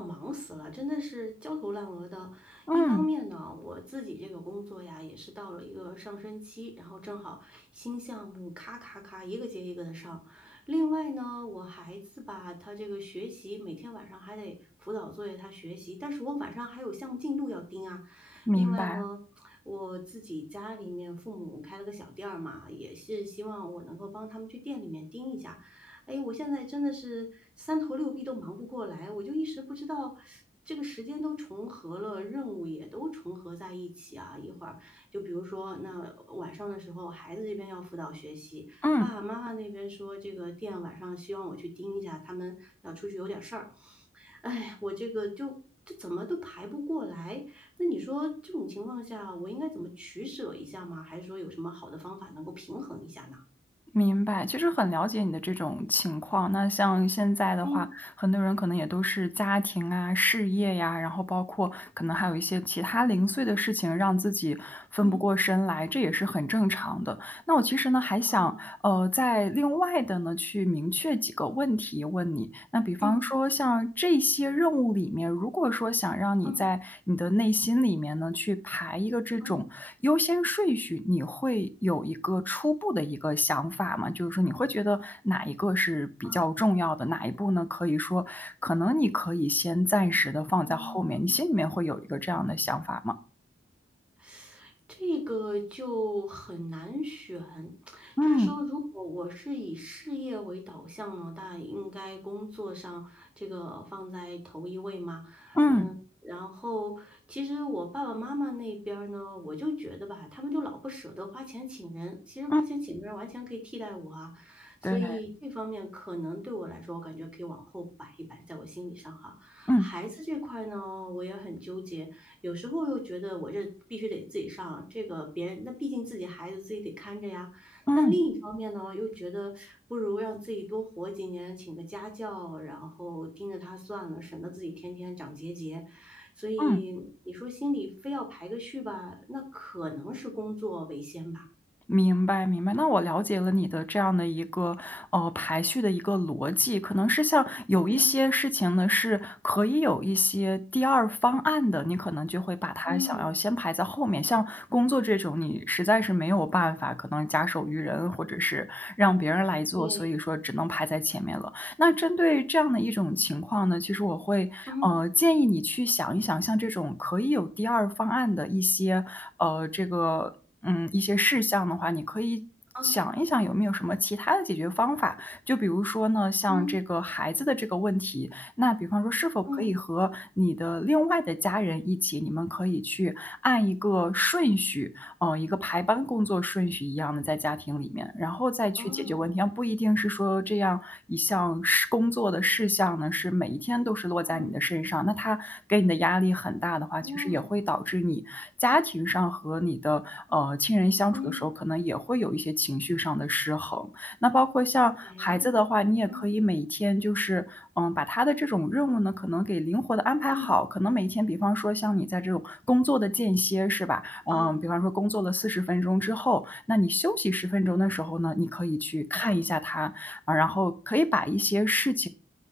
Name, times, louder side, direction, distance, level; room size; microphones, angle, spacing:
voice 1, 0.0-14.5 14.8-45.5 46.0-53.4 57.6-57.8 65.0-65.2 68.3-68.6 73.0-73.2 76.4-76.6 79.4-79.6 86.2-86.4 90.6-91.3 94.2-105.9 106.2-141.5 147.9-148.1 152.8-153.3 159.8-160.1 164.7-164.9 172.7-172.9 176.5-176.7 179.4-179.7 188.8-189.3 194.3-194.5 197.0-197.6 201.1-201.5 205.1-205.5 206.1-206.2 210.3-210.5 214.3-214.5 219.2-219.4, left 1 dB, 5° right, 1.9 m, -37 dB
voice 2, 2.7-3.0 18.5-19.0 38.8-39.1 53.9-57.9 58.2-76.8 77.1-93.1 98.2-98.5 105.5-105.9 112.5-112.6 114.8-115.2 119.7-119.9 127.9-128.1 136.6-136.8 141.9-170.3 170.6-172.4 172.8-222.1, left 1 dB, 10° left, 0.5 m, -27 dB
9.6 x 3.9 x 4.9 m
head